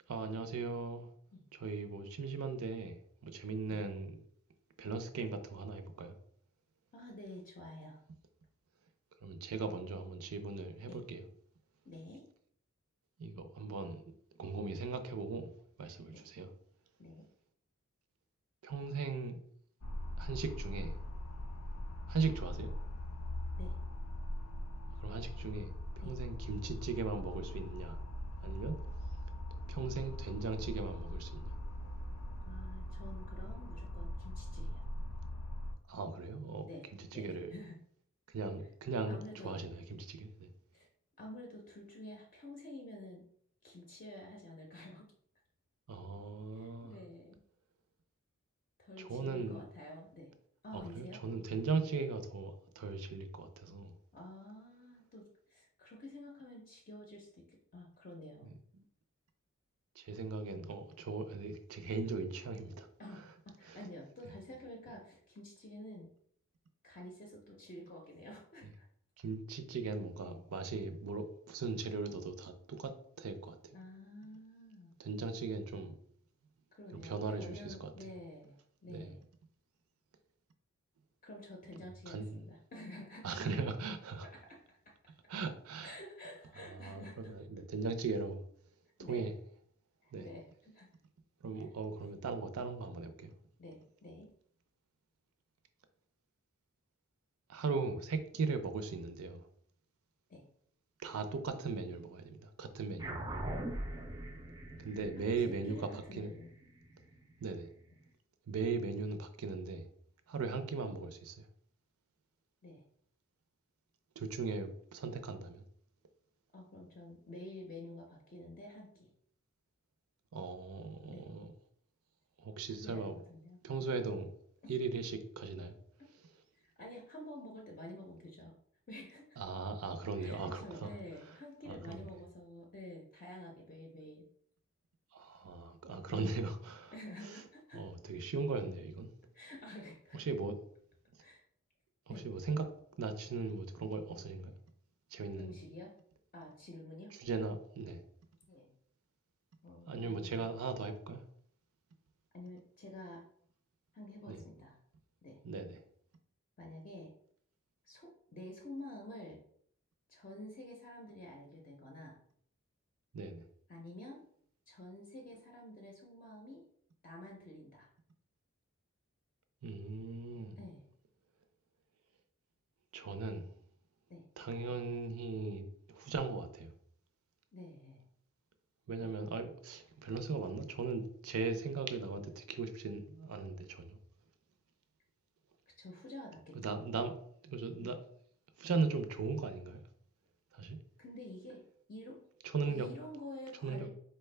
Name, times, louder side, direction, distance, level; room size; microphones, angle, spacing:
voice 1, 0.1-1.1 1.6-4.1 4.8-6.1 9.2-11.2 13.2-14.0 14.4-15.5 15.8-16.5 18.6-19.4 20.2-20.9 22.1-22.7 25.0-28.0 28.4-28.8 29.7-31.5 35.9-36.7 37.0-37.5 38.3-40.5 45.9-47.0 49.0-49.6 50.7-53.9 58.4-58.8 60.0-62.9 63.7-63.8 69.2-72.9 73.2-73.6 75.0-76.0 76.9-77.9 78.9-79.1 82.1-82.4 83.2-84.3 85.3-86.0 86.6-88.4 89.1-89.3 90.1-90.2 91.4-93.3 97.5-99.4 101.0-103.1 104.8-106.3 107.4-107.7 108.5-109.9 110.3-111.5 114.2-115.6 120.3-121.5 122.4-123.1 123.6-124.3 124.7-125.7 129.4-130.9 131.7-132.0 135.1-136.9 137.7-139.1 140.1-140.5 142.1-142.6 143.0-144.5 145.1-145.5 147.2-148.0 149.9-151.2 154.3-154.4 155.4-155.8 163.1-163.4 169.6-170.6 172.9-173.5 174.4-176.7 178.9-184.0 186.5-187.1 187.4-188.0 188.6-189.8 190.5-190.8 192.5-192.9 193.6-193.9, right 4 dB, 80° right, 0.5 m, -38 dB
voice 2, 6.9-8.0 10.9-11.0 11.8-12.3 16.1-16.3 17.0-17.3 23.6-23.8 26.0-26.1 32.5-34.8 36.6-37.8 39.1-39.6 40.7-40.9 41.2-43.3 43.6-45.1 46.6-47.4 48.8-50.4 50.6-51.2 54.1-58.6 60.5-60.9 63.0-66.1 66.8-68.9 70.2-70.4 73.7-74.9 76.7-78.6 78.8-79.2 81.2-83.4 84.2-85.1 85.8-87.4 89.0-89.3 90.0-90.9 91.5-91.7 93.6-94.3 100.3-100.5 105.2-106.5 112.6-112.8 116.5-119.1 121.1-121.3 122.8-123.9 126.0-126.1 126.6-128.5 128.9-129.3 130.2-134.2 136.1-136.3 136.9-137.8 139.3-140.3 141.2-141.4 142.1-142.3 145.4-145.9 146.3-147.2 148.5-148.7 149.6-150.5 152.3-153.3 153.9-154.8 155.2-155.4 156.6-157.1 157.8-159.4 160.1-162.2 163.7-164.2 164.7-166.7 167.0-167.9 170.6-170.9 174.1-174.3 177.5-178.0 185.8-186.8 187.8-188.0 191.0-191.6 191.9-192.2 192.7-193.9, left 1 dB, 40° left, 0.5 m, -50 dB
sound 1, 19.8-35.7, left 1 dB, 90° left, 0.5 m, -41 dB
sound 2, 103.0-107.8, right 1 dB, 15° right, 0.4 m, -42 dB
4.1 x 2.2 x 3.2 m
head